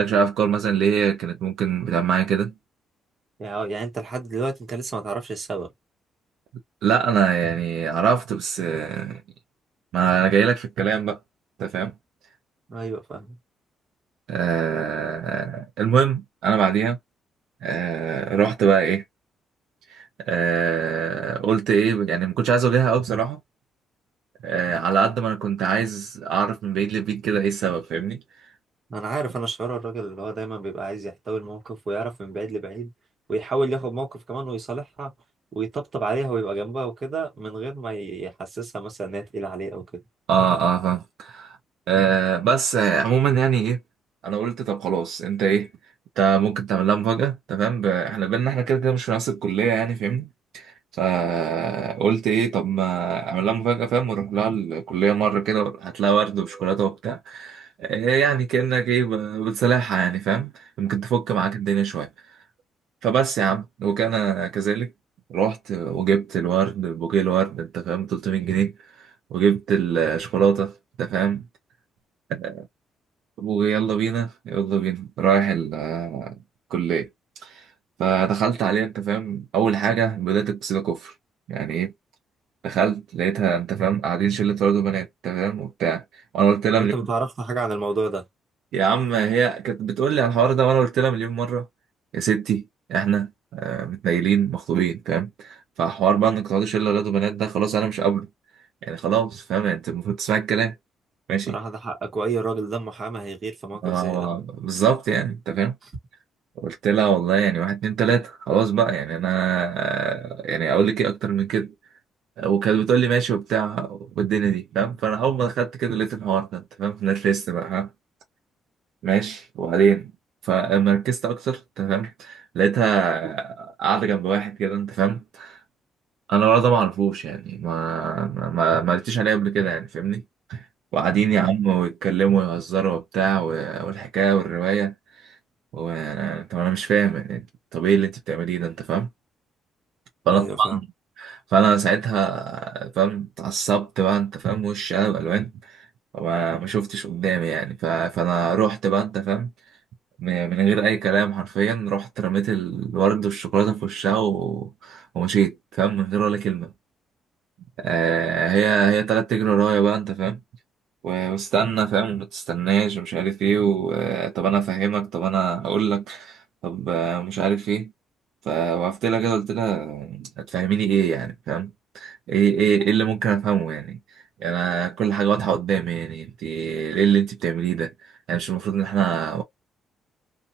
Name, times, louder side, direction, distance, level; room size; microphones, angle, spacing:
voice 1, 0.0-2.5 6.8-9.2 9.9-11.2 11.6-11.9 14.3-17.0 17.6-19.0 19.9-23.4 24.4-28.2 40.3-41.6 41.9-43.8 44.2-45.7 46.2-50.3 50.5-62.1 63.0-64.9 65.3-68.7 69.0-70.7 71.0-71.4 72.3-72.7 73.4-76.3 76.7-77.1 77.4-77.6 78.0-81.1 81.5-81.9 82.6-86.0 86.3-86.9 88.7-91.7 92.1-92.6 92.9-98.3 98.8-100.7 101.3-101.6 103.8-105.7 106.6-111.7 112.4-117.9 119.0-120.0 120.4-125.6 126.3-130.2 130.5-130.6 130.9-134.9 135.7-137.5 137.7-139.1 140.3-140.8 141.2-145.9 146.1-149.5 150.2-156.7 157.8-160.4 161.0-167.9 168.5-171.7 171.9-174.0 174.4-177.9 178.3-179.4, right 8 dB, 80° right, 0.7 m, -23 dB
voice 2, 3.4-5.7 12.7-13.3 28.9-32.9 33.3-35.1 35.5-40.0 86.8-88.2 101.5-104.3 131.3-131.5 140.3-140.8, right 3 dB, 45° right, 1.2 m, -29 dB
2.7 x 2.4 x 2.7 m
cardioid pair, 90°, 0 cm